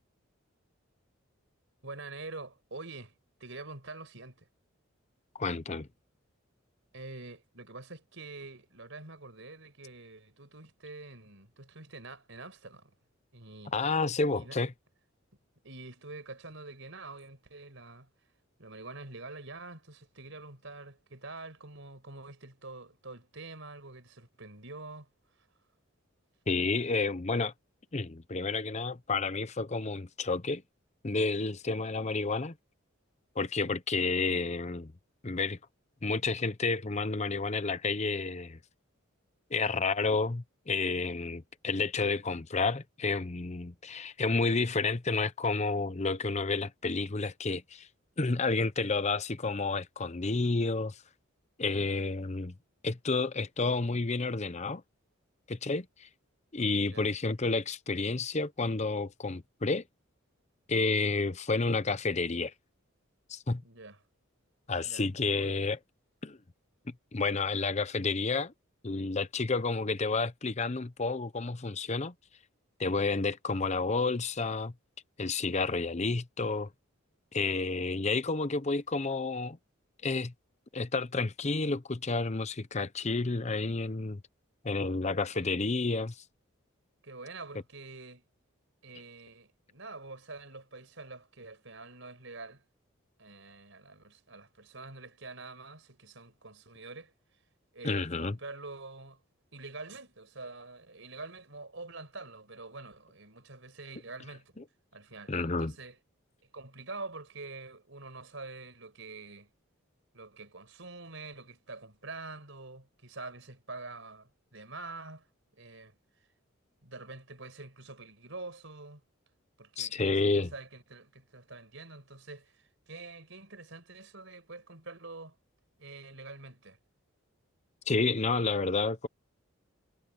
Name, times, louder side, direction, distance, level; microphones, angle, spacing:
voice 1, 1.8-4.5 6.9-12.9 13.3-13.7 14.3-14.6 15.6-18.1 18.6-25.1 56.9-57.1 63.6-64.0 64.8-65.6 85.4-85.5 87.0-88.2 88.8-92.6 93.2-97.1 97.7-99.2 99.5-104.5 104.9-106.0 106.5-109.5 110.1-115.3 115.5-116.0 116.8-119.0 119.6-125.4 125.8-126.8, right 3 dB, 65° right, 5.7 m, -46 dB
voice 2, 5.3-5.9 13.7-14.7 26.5-27.5 27.9-30.6 31.0-32.5 33.4-34.9 35.2-35.6 36.0-38.6 39.5-47.9 48.2-51.0 51.6-52.5 52.8-54.8 55.5-56.1 56.5-59.8 60.7-62.5 63.3-63.6 64.7-65.8 66.2-66.4 67.1-68.5 68.8-72.1 72.8-74.7 75.2-76.7 77.3-79.6 80.0-80.3 80.7-84.2 84.6-86.1 97.8-98.4 105.3-105.7 119.8-120.5 127.9-129.1, left 3 dB, 35° left, 0.8 m, -30 dB
head